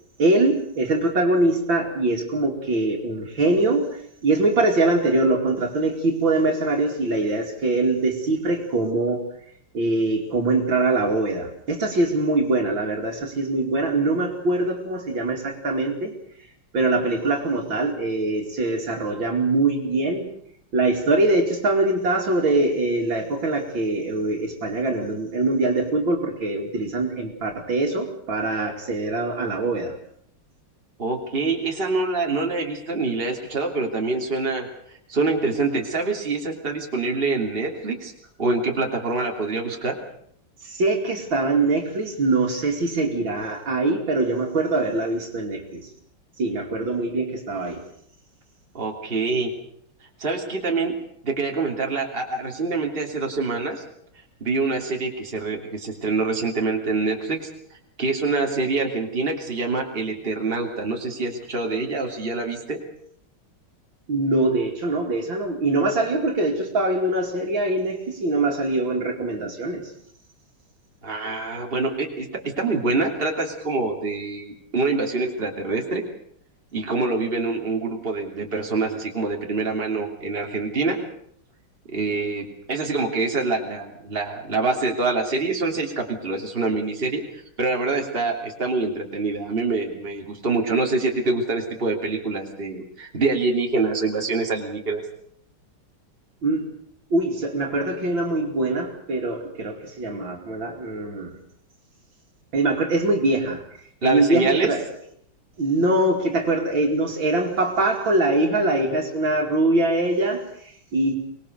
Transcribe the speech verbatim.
él es el protagonista y es como que un genio, y es muy parecido al anterior. Lo contrata un equipo de mercenarios y la idea es que él descifre cómo, eh, cómo entrar a la bóveda. Esta sí es muy buena, la verdad, esta sí es muy buena. No me acuerdo cómo se llama exactamente, pero la película como tal eh, se desarrolla muy bien. La historia, de hecho, está orientada sobre eh, la época en la que eh, España ganó el, el Mundial de Fútbol, porque utilizan en parte eso para acceder a, a la bóveda. Ok, esa no la, no la he visto ni la he escuchado, pero también suena, suena interesante. ¿Sabes si esa está disponible en Netflix o en qué plataforma la podría buscar? Sé que estaba en Netflix, no sé si seguirá ahí, pero yo me acuerdo haberla visto en Netflix. Sí, me acuerdo muy bien que estaba ahí. Ok. ¿Sabes qué? También te quería comentarla. A, a, recientemente, hace dos semanas, vi una serie que se, re, que se estrenó recientemente en Netflix, que es una serie argentina que se llama El Eternauta. No sé si has escuchado de ella o si ya la viste. No, de hecho no, de esa no. Y no me ha salido porque de hecho estaba viendo una serie ahí en Netflix y no me ha salido en recomendaciones. Ah, bueno, está, está muy buena. Trata así como de una invasión extraterrestre y cómo lo viven un, un grupo de, de personas así como de primera mano en Argentina. Eh, es así como que esa es la, la, la, la base de toda la serie. Son seis capítulos, es una miniserie, pero la verdad está, está muy entretenida. A mí me, me gustó mucho. No sé si a ti te gustan este tipo de películas de, de alienígenas o invasiones alienígenas. Mm, uy, me acuerdo que hay una muy buena, pero creo que se llamaba, ¿cómo era? Mm, me acuerdo, es muy vieja. ¿La de Señales? No, ¿qué te acuerdas? Eh, no, era un papá con la hija, la hija es una rubia ella, y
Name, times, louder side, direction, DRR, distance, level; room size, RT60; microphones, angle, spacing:
voice 1, 0.2-9.2 9.7-16.1 16.7-20.3 20.7-29.9 40.6-45.9 46.4-47.8 64.1-69.8 96.4-96.7 97.1-101.3 102.5-103.6 104.0-104.8 105.6-111.2, right 2 dB, 65° right, 3 dB, 3.4 m, -23 dB
voice 2, 31.0-34.7 35.1-38.1 38.4-40.0 48.7-49.5 50.2-50.9 51.2-53.8 54.4-57.5 58.0-62.8 71.0-76.0 76.7-81.0 81.9-87.2 87.6-95.0 104.0-104.7, right 3 dB, 25° right, 2 dB, 3.0 m, -25 dB
24.5 x 20.5 x 6.6 m, 0.67 s
omnidirectional pair, 2.3 m